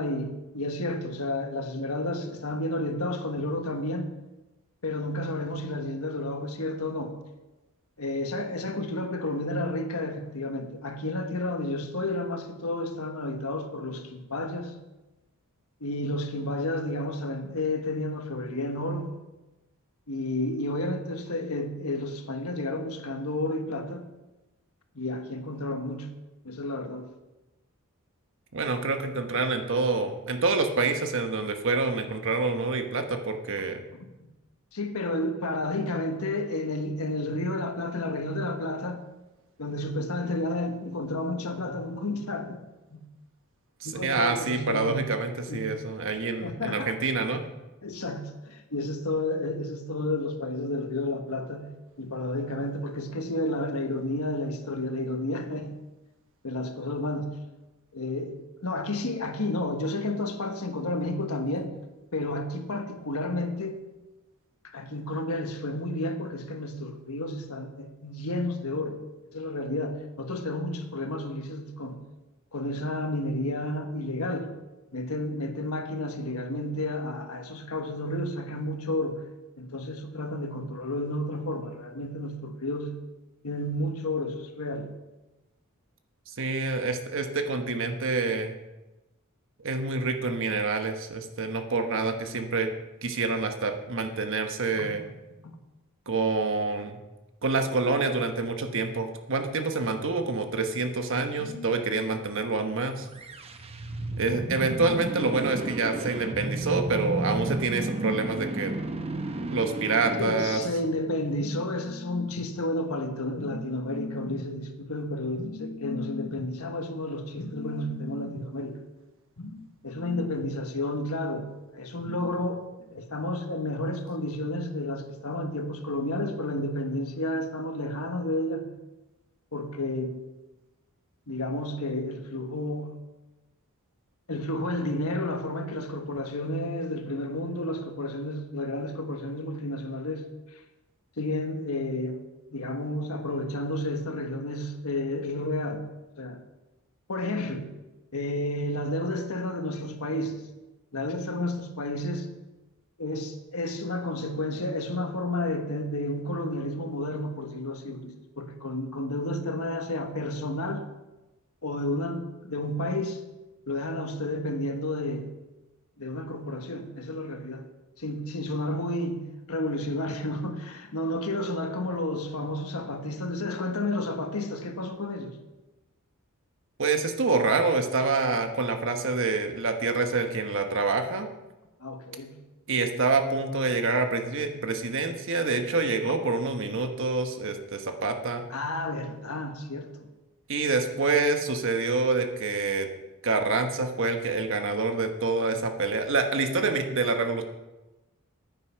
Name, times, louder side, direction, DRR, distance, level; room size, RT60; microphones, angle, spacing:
voice 1, 0.0-4.1 4.8-7.2 8.0-14.7 15.8-19.2 20.1-24.0 24.9-26.1 26.4-27.1 34.7-39.0 39.6-42.6 42.9-43.0 43.8-45.0 45.5-45.7 46.4-47.0 47.8-51.7 52.0-55.8 56.4-57.3 57.9-58.3 58.6-61.7 62.1-63.8 64.7-69.0 69.3-72.0 72.5-74.5 74.9-79.2 79.6-82.9 83.4-84.9 94.8-95.0 95.4-95.5 101.4-102.1 110.1-118.8 119.4-128.7 129.5-130.2 131.3-133.0 134.3-140.2 140.5-140.6 141.2-142.2 142.5-145.9 146.2-146.4 147.1-147.7 148.1-150.4 150.9-152.3 153.0-160.8 161.6-163.2 163.7-165.3 166.0-167.6 168.0-175.4 181.8-182.3 186.1-186.2 188.5-190.1, left 1 dB, 80° left, 6 dB, 1.3 m, -31 dB
voice 2, 28.5-33.8 43.8-47.4 86.4-88.5 89.6-92.7 93.0-95.0 96.1-97.0 97.4-103.1 104.2-108.7 109.5-110.6 176.8-181.3 182.7-188.4 190.5-192.9 193.2-197.4, right 3 dB, 60° right, 6 dB, 1.1 m, -27 dB
sound 1, 103.1-111.2, right 2 dB, 30° right, 0.8 m, -33 dB
9.8 x 9.3 x 5.7 m, 1.1 s
head